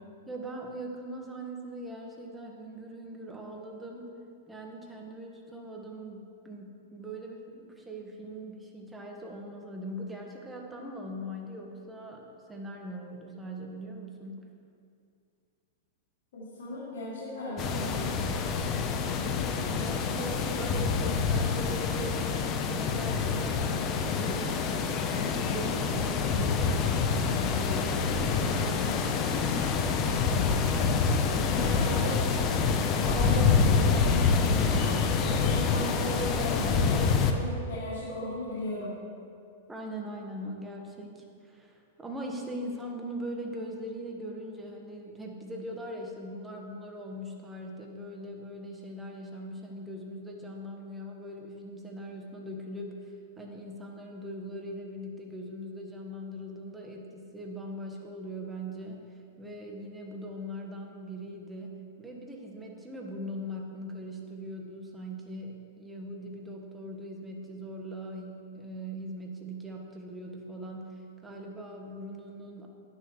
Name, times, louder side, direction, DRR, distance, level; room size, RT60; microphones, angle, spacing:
voice 1, 0.3-4.1 4.5-14.4 19.2-24.6 25.1-27.2 27.5-29.0 31.3-31.7 39.7-72.7, right 1 dB, 10° right, 0 dB, 1.4 m, -41 dB
voice 2, 16.3-18.1 31.5-32.2 32.9-38.9, left 1 dB, 75° left, -7 dB, 2.5 m, -36 dB
sound 1, 17.6-37.3, left 5 dB, 35° left, 0.8 m, -27 dB
11.0 x 10.0 x 3.2 m, 2.4 s
hypercardioid pair, 125°, 0 cm